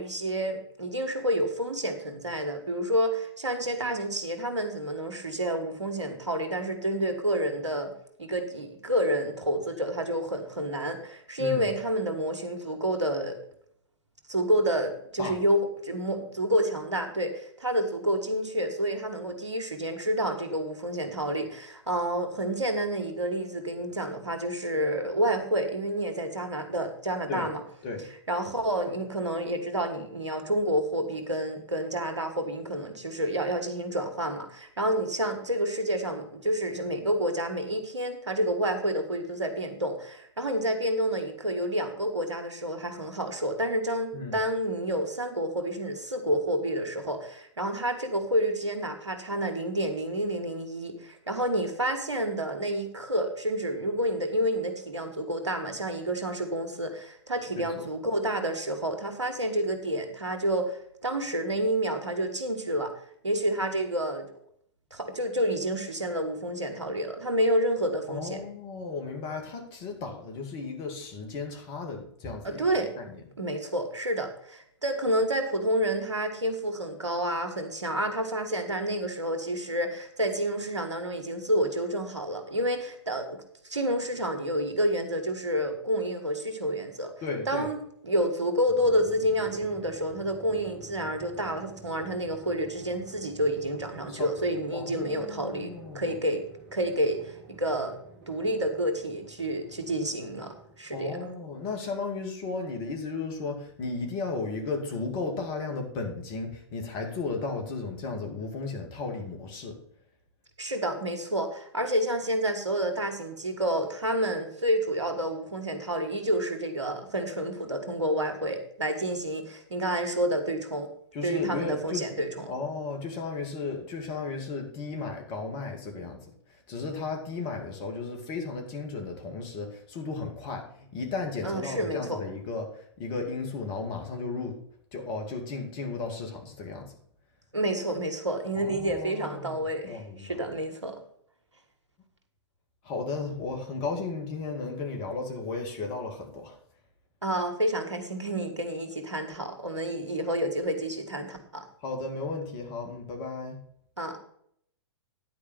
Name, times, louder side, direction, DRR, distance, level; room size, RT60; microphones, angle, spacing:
voice 1, 0.0-7.9 8.2-13.4 14.3-27.6 28.3-62.9 63.2-64.3 64.9-68.4 72.4-72.9 73.4-87.1 87.5-87.8 88.0-96.5 96.7-98.0 98.3-101.2 110.6-120.9 121.2-122.5 131.4-132.2 137.5-141.0 147.2-151.7 154.0-154.2, right 1 dB, 85° right, 6 dB, 1.7 m, -29 dB
voice 2, 57.5-57.8 68.1-73.3 87.2-87.7 94.1-94.3 94.7-96.2 100.9-109.8 121.1-122.1 122.5-134.6 134.9-137.0 138.5-140.5 142.8-146.6 151.8-153.6, left 4 dB, 35° left, 3 dB, 2.4 m, -35 dB
Drum, 88.7-101.0, right 4 dB, 40° right, 2.6 m, -50 dB
10.5 x 4.8 x 7.0 m, 0.68 s
figure-of-eight pair, 110°, 15 cm